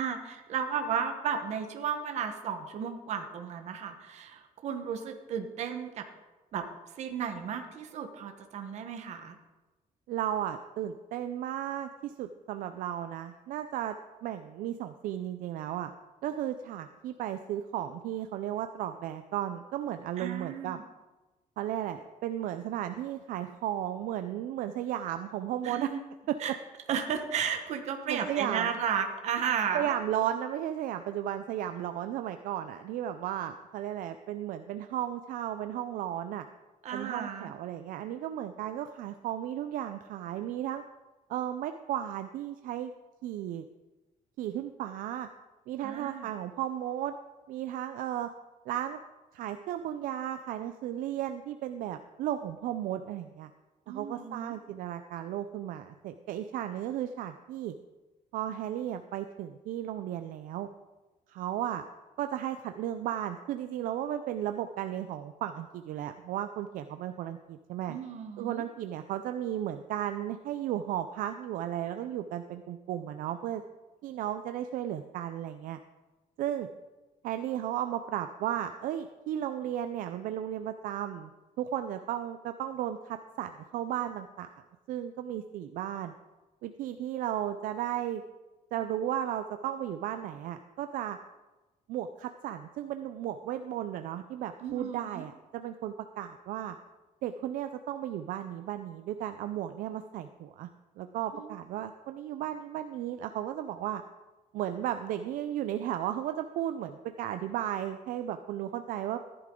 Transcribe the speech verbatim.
อาแล้วแบบว่าแบบในช่วงเวลาสองชั่วโมงกว่าตรงนั้นน่ะค่ะคุณรู้สึกตื่นเต้นกับแบบซีนไหนมากที่สุดพอจะจำได้ไหมคะเราอะตื่นเต้นมากที่สุดสำหรับเรานะน่าจะแบ่งมีสองซีนจริงๆแล้วอะก็คือฉากที่ไปซื้อของที่เขาเรียกว่าตรอก Dragon ก็เหมือนอารอามณ์เหมือนกับเขาเรียกอะไรเป็นเหมือนสถานที่ขายของเหมือนเหมือนสยามของพ่อมดอะคุณก็เปเหมืรียบได้อนสยาม น่ารักอะฮสยามะร้อนนะไม่ใช่สยามปัจจุบันสยามร้อนสมัยก่อนอะที่แบบว่าเขาเรียกอะไรเป็นเหมือนเป็นห้องเช่าเป็นห้องร้อนน่ะอะฮะเป็นห้องแถวอะไรอย่างเงี้ยอันนี้ก็เหมือนกันก็ขายของมีทุกอย่างขายมีทั้งเอ่อไม้กวาดที่ใช้ขี่ขี่ขึ้นฟ้ามีทั้งธนาคารของพ่อมดมีทั้งเอ่อร้านขายเครื่องปรุงยาขายหนังสือเรียนที่เป็นแบบโลกของพ่อมดอะไรอย่างเงี้ย แล้วเขาก็อือฮึสร้างจินตนาการโลกขึ้นมาเสร็จกับอีกฉากหนึ่งก็คือฉากที่พอแฮร์รี่อะไปถึงที่โรงเรียนแล้วเขาอะก็จะให้คัดเลือกบ้านคือจริงๆเราว่ามันเป็นระบบการเรียนของฝั่งอังกฤษอยู่แล้วเพราะว่าคนเขียนเขาเป็นคนอังกฤษใช่ไหมอือคือคนอังกฤษเนี่ยเขาจะมีเหมือนการให้อยู่หอพักอยู่อะไรแล้วก็อยู่กันเป็นกลุ่มๆอะเนาะเพื่อพี่น้องจะได้ช่วยเหลือกันอะไรอย่างเงี้ยซึ่งแฮร์รี่เขาก็เอามาปรับว่าเฮ้ยที่โรงเรียนเนี่ยมันเป็นโรงเรียนประจำ ทุกคนจะต้องจะต้องโดนคัดสรรเข้าบ้านต่างๆ ซึ่งก็มีสี่บ้าน วิธีที่เราจะได้จะรู้ว่าเราจะต้องไปอยู่บ้านไหนอะก็จะหมวกคัดสรรซึ่งเป็นหมวกเวทมนต์อะเนาะที่แบบพูดอือฮึได้อะจะเป็นคนประกาศว่าเด็กคนเนี้ยจะต้องไปอยู่บ้านนี้บ้านนี้ด้วยการเอาหมวกเนี่ยมาใส่หัวแล้วก็ปอืมระกาศว่าคนนี้อยู่บ้านนี้บ้านนี้แล้วเขาก็จะบอกว่าเหมือนแบบเด็กที่อยู่ในแถวอะเขาก็จะพูดเหมือนเป็นการอธิบายให้แบบคนดูเข้าใจว่า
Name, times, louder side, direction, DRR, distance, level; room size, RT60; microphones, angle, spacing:
voice 1, 0.0-6.1 6.5-6.7 6.9-9.4 20.2-20.8 25.6-26.0 26.4-26.6 26.9-30.0 36.8-37.5 45.8-46.3 53.9-54.5 67.9-68.6 94.6-95.2 101.3-101.6, right 7 dB, 55° right, 6 dB, 1.1 m, -34 dB
voice 2, 10.1-14.0 14.2-15.9 16.2-20.8 21.6-25.9 26.3-26.4 28.1-28.7 29.7-36.5 36.9-40.8 41.3-42.9 43.2-43.7 44.4-45.3 45.7-47.1 47.5-48.3 48.7-49.0 49.3-53.5 53.9-57.7 58.3-60.7 61.3-61.8 62.2-68.0 68.4-73.6 74.0-75.8 76.4-76.7 77.2-81.3 81.6-84.5 84.9-86.1 86.6-88.2 88.7-91.2 91.9-96.8 97.2-100.7 101.0-104.0 104.5-109.2, right 11 dB, 75° right, 8 dB, 0.5 m, -34 dB
14.5 x 11.0 x 3.7 m, 1.2 s
cardioid pair, 180°, 14 cm